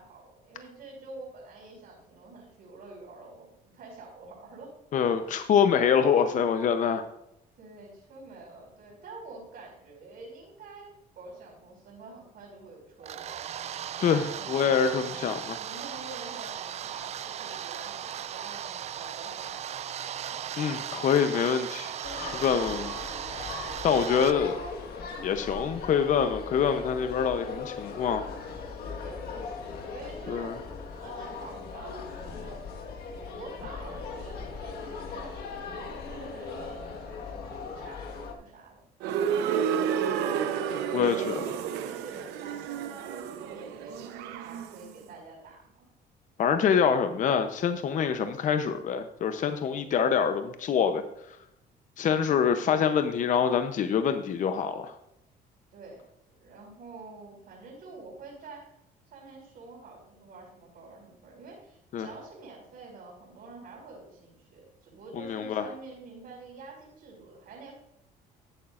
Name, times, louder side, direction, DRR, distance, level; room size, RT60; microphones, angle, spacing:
voice 1, 0.0-4.7 7.6-10.9 11.1-13.4 14.3-15.0 15.6-19.6 22.6-22.9 29.0-32.7 33.1-38.8 41.6-45.9 49.6-50.0 55.7-56.0 56.4-58.7 59.1-67.7, right 3 dB, 65° right, -7 dB, 4.2 m, -47 dB
voice 2, 4.9-7.0 14.0-15.6 20.6-21.9 22.2-22.9 23.8-24.6 25.2-28.2 30.3-30.5 40.9-41.3 46.4-51.0 52.0-54.9 61.9-62.1 65.2-65.7, left 7 dB, 50° left, 9 dB, 0.7 m, -25 dB
sound 1, 13.0-24.3, right 9 dB, 40° right, 0.4 m, -37 dB
sound 2, 22.0-38.3, left 4 dB, 70° left, 1.5 m, -39 dB
sound 3, 39.0-44.9, right 8 dB, 90° right, 0.8 m, -31 dB
12.5 x 8.8 x 2.5 m, 0.82 s
cardioid pair, 110°, 17 cm